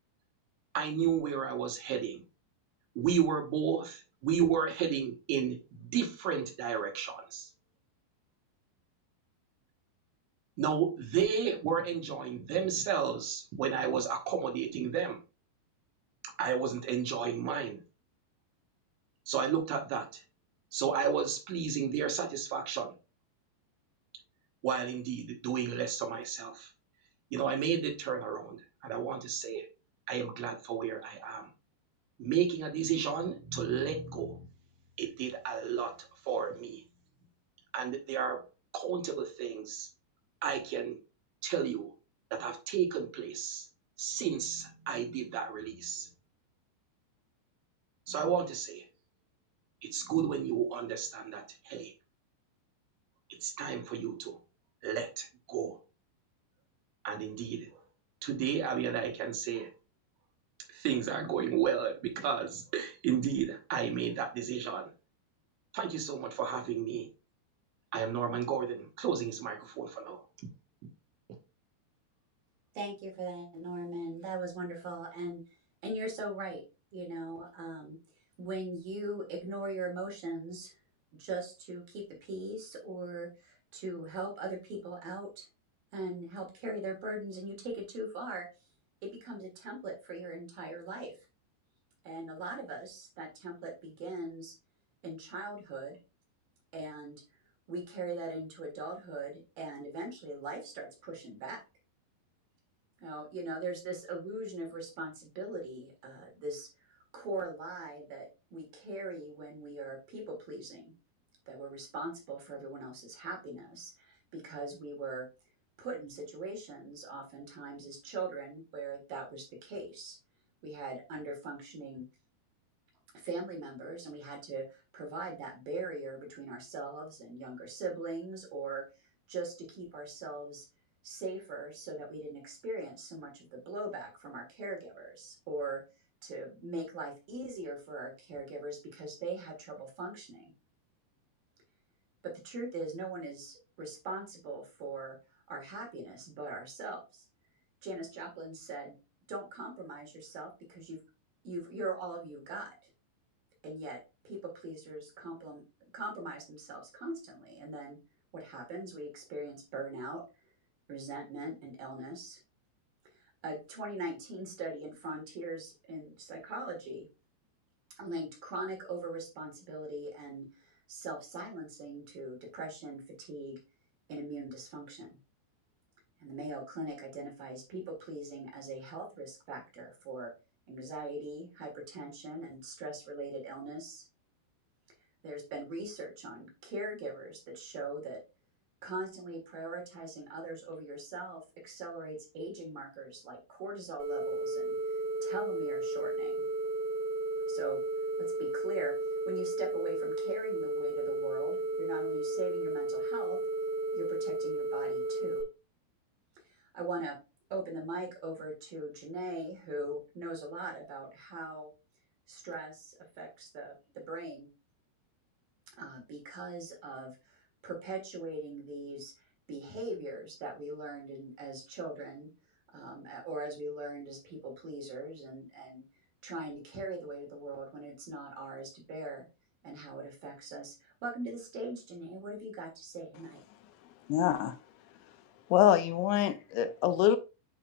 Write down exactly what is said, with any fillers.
I knew where I was heading. We were both, we were heading in different directions. Now, they were enjoying themselves when I was accommodating them. I wasn't enjoying mine. So I looked at that. So I was pleasing their satisfaction, while indeed doing less for myself. You know, I made the turnaround, and I want to say, I am glad for where I am. Making a decision to let go, it did a lot for me. And there are countable things I can tell you that have taken place since I did that release. So I want to say, it's good when you understand that, hey, it's time for you to let go. And indeed, today, I mean, I can say things are going well because indeed I made that decision. Thank you so much for having me. I am Norman Gordon, closing his microphone for now. Thank you for that, Norman. That was wonderful. And and you're so right. You know, um, when you ignore your emotions just to keep the peace or to help other people out and help carry their burdens, and you take it too far, it becomes a template for your entire life. And a lot of us, that template begins in childhood, and we carry that into adulthood, and eventually life starts pushing back. Now, you know, there's this illusion of responsibility, uh, this core lie that we carry when we are people-pleasing, that we're responsible for everyone else's happiness because we were put in situations oftentimes as children where that was the case. We had under-functioning family members, and we had to provide that barrier between ourselves and younger siblings, or just to keep ourselves safer so that we didn't experience so much of the blowback from our caregivers, or to make life easier for our caregivers because they had trouble functioning. But the truth is, no one is responsible for our happiness but ourselves. Janis Joplin said, don't compromise yourself because you've, you've, you're all of you got. And yet people pleasers comprom- compromise themselves constantly. And then what happens? We experience burnout, resentment, and illness. A twenty nineteen study in Frontiers in Psychology linked chronic over-responsibility and self-silencing to depression, fatigue, and immune dysfunction. And the Mayo Clinic identifies people-pleasing as a health risk factor for anxiety, hypertension, and stress-related illness. There's been research on caregivers that show that constantly prioritizing others over yourself accelerates aging markers like cortisol levels and telomere shortening. So let's be clear, when you step away from carrying the weight of the world, you're not only saving your mental health, you're protecting your body too. I want to open the mic over to Janae, who knows a lot about how stress affects the, the brain uh, because of perpetuating these behaviors that we learned in, as children um, or as we learned as people pleasers, and, and trying to carry the weight of the world when it's not ours to bear, and how it affects us. Welcome to the stage, Janae. What have you got to say tonight? Yeah. Well, you want a little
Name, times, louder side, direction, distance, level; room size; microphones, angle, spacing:
voice 1, 0.8-2.2 3.0-7.5 10.6-15.2 16.4-17.8 19.3-20.2 20.7-23.0 24.6-26.7 27.3-29.7 30.1-31.5 32.2-34.5 35.0-36.8 37.7-38.4 38.7-39.9 40.4-41.0 41.4-41.9 42.3-43.7 44.0-46.1 48.1-48.9 49.8-51.9 53.3-54.4 54.8-55.8 57.1-57.8 58.2-59.7 60.7-64.9 65.7-67.1 67.9-70.5, right 8 dB, 80° right, 3.6 m, -33 dB
voice 2, 72.7-75.4 75.8-76.6 76.9-78.0 78.4-80.8 81.2-85.5 85.9-88.5 89.0-91.1 92.0-94.5 95.0-96.0 96.7-97.2 97.7-101.6 103.0-110.9 111.5-115.3 115.8-120.2 120.6-122.0 123.1-128.8 129.3-130.6 131.0-135.8 136.2-140.4 142.2-147.3 147.8-149.0 149.3-151.0 151.4-152.7 153.6-154.0 154.2-155.6 155.9-158.0 158.3-160.2 160.9-162.4 163.4-167.1 168.0-173.6 174.1-175.2 176.2-180.3 180.7-184.0 185.2-188.2 188.8-194.8 195.2-196.5 197.5-197.8 198.2-198.9 199.3-203.4 203.9-205.4 206.5-207.2 207.5-211.7 212.3-214.5 215.8-219.1 219.5-222.3 222.7-225.8 226.2-229.3 229.6-233.4, right 2 dB, 60° right, 2.7 m, -41 dB
sound 1, 194.0-205.4, right 2 dB, 40° right, 1.4 m, -34 dB
voice 3, 234.1-234.6 235.5-237.2, left 11 dB, 85° left, 2.8 m, -25 dB
8.4 x 4.8 x 2.4 m
omnidirectional pair, 5.3 m